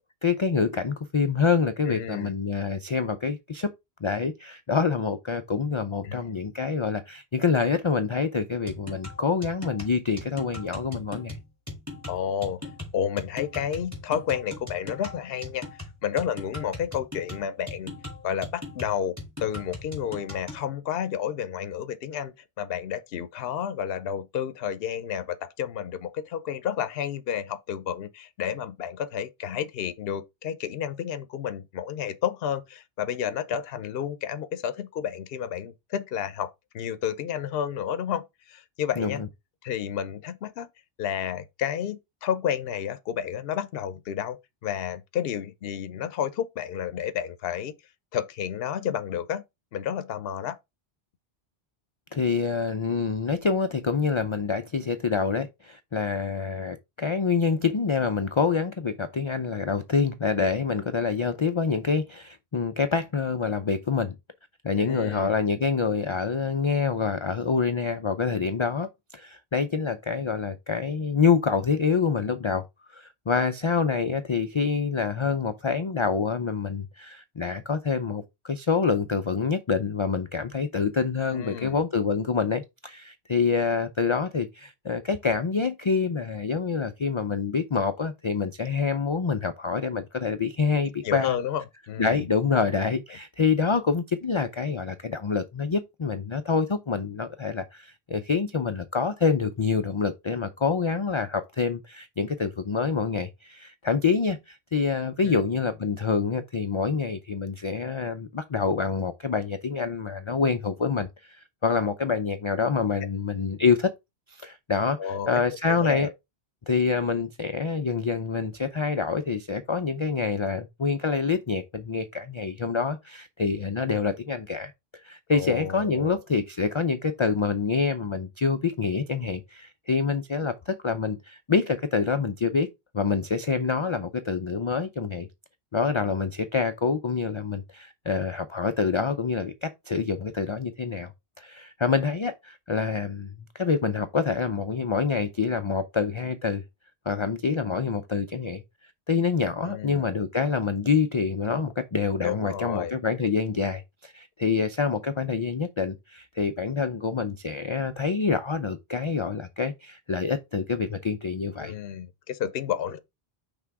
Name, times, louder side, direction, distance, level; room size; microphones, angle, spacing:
voice 1, 0.2-3.7 4.0-11.4 39.0-39.3 52.1-64.2 64.6-72.7 72.9-91.4 92.0-113.9 114.3-116.1 116.7-124.7 125.0-132.7 132.9-135.3 135.7-141.1 141.4-146.6 147.1-148.6 149.1-161.8, left 5 dB, 40° left, 0.4 m, -26 dB
voice 2, 1.9-2.3 6.0-6.2 12.1-12.6 12.9-17.9 18.2-39.2 39.6-40.7 41.0-47.7 48.1-49.4 49.7-50.6 64.8-65.3 81.3-81.8 91.0-92.3 105.2-105.4 115.0-115.4 115.7-116.1 125.3-126.2 149.6-150.0 152.2-152.9 161.6-163.0, left 9 dB, 70° left, 0.8 m, -31 dB
sound 1, 8.7-20.6, left 2 dB, 15° right, 2.6 m, -40 dB
5.9 x 3.4 x 4.7 m
omnidirectional pair, 1.1 m